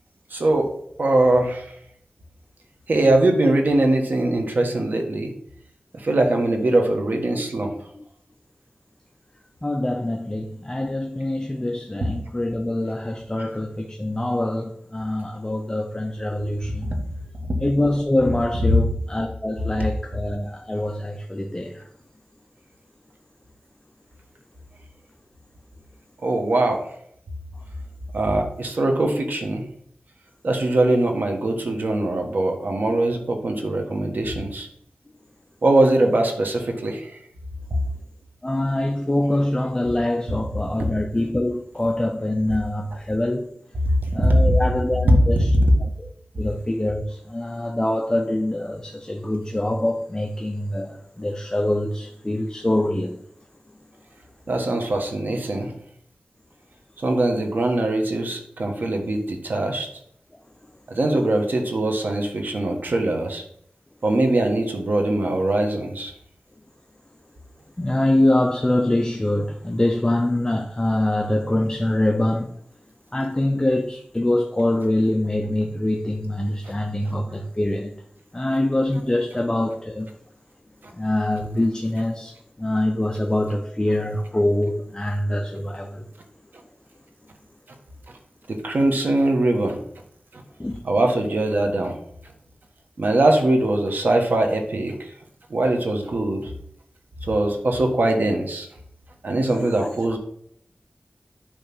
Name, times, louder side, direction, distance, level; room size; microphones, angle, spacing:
voice 1, 0.3-0.7 1.0-1.7 2.9-5.3 5.9-7.7 16.9-17.0 18.7-18.8 26.2-26.8 28.1-29.6 30.4-34.7 35.6-37.1 44.0-44.6 45.0-45.7 54.5-55.7 57.0-59.9 60.9-63.4 64.0-66.1 88.5-89.8 90.8-91.9 93.0-95.1 95.5-96.5 97.2-98.7 99.2-100.2, right 1 dB, 80° right, 1.5 m, -21 dB
voice 2, 9.6-16.9 17.6-21.9 38.4-43.5 44.1-45.4 45.8-46.1 46.4-53.2 67.8-72.5 73.1-77.9 78.3-80.1 80.9-86.0 90.6-90.8 99.4-99.9, left 1 dB, 20° left, 0.6 m, -24 dB
9.1 x 3.4 x 6.1 m
wide cardioid pair, 75°, 3 cm